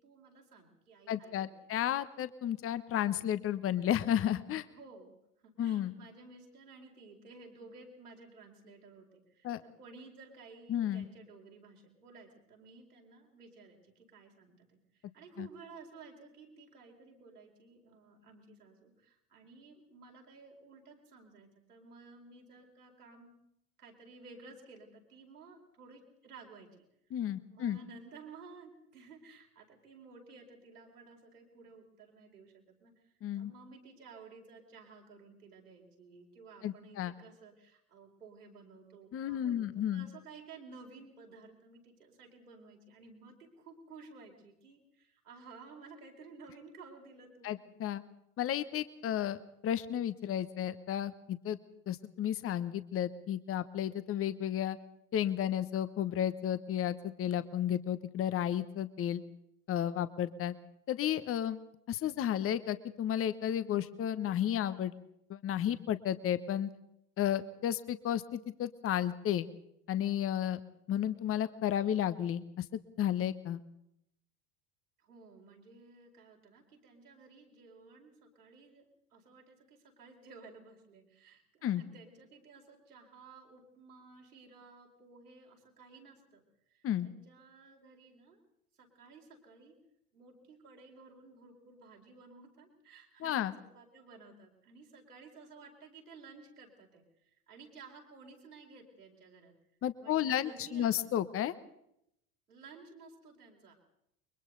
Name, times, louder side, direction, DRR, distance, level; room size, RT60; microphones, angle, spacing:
voice 1, 0.0-1.9 4.7-5.1 5.4-23.3 23.8-26.8 27.1-27.2 27.5-47.5 75.0-88.4 88.8-89.8 90.1-99.5 100.0-101.2 102.5-103.7, right 4 dB, 75° right, -1 dB, 4.6 m, -55 dB
voice 2, 1.1-4.6 5.6-5.9 9.4-9.6 10.7-11.1 15.4-15.5 27.1-27.8 33.2-33.5 36.6-37.1 39.1-40.1 47.4-48.0 48.4-51.6 51.9-54.8 55.1-59.2 59.7-60.5 60.9-61.6 61.9-65.0 65.3-66.7 67.2-69.5 69.9-70.6 70.9-72.7 73.0-73.6 81.6-81.8 86.8-87.1 93.2-93.5 99.8-101.5, left 10 dB, 30° left, 14 dB, 1.1 m, -33 dB
30.0 x 23.5 x 4.0 m, 0.77 s
figure-of-eight pair, 70°, 45 cm